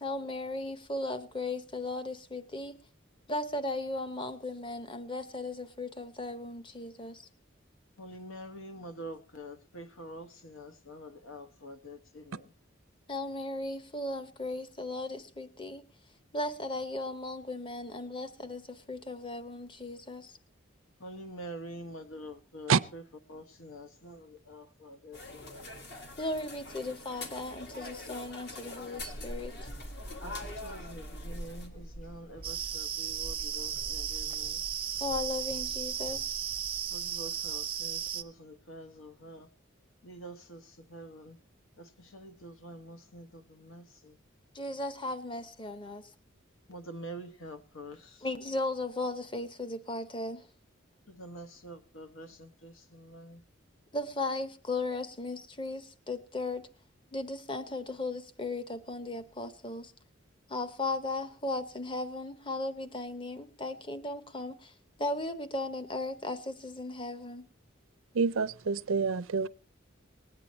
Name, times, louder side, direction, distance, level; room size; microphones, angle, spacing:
voice 1, 0.0-2.7 3.3-7.3 13.1-15.8 16.3-20.3 26.2-29.5 35.0-36.2 44.5-46.0 48.2-50.5 53.9-56.7 57.1-59.9 60.5-64.7 65.0-67.4, left 2 dB, 25° left, 0.8 m, -36 dB
voice 2, 8.0-12.5 21.0-23.0 23.3-25.7 30.2-34.6 36.9-39.5 40.0-41.4 41.8-44.2 46.7-48.2 51.1-53.4, equal, 90° left, 1.1 m, -46 dB
sound 1, 25.1-31.7, left 2 dB, 55° left, 1.7 m, -45 dB
sound 2, 29.0-38.2, equal, 40° left, 4.8 m, -45 dB
sound 3, 32.4-38.2, right 9 dB, 25° right, 0.5 m, -35 dB
voice 3, 68.1-69.5, right 5 dB, 85° right, 0.5 m, -27 dB
20.0 x 9.0 x 4.2 m
head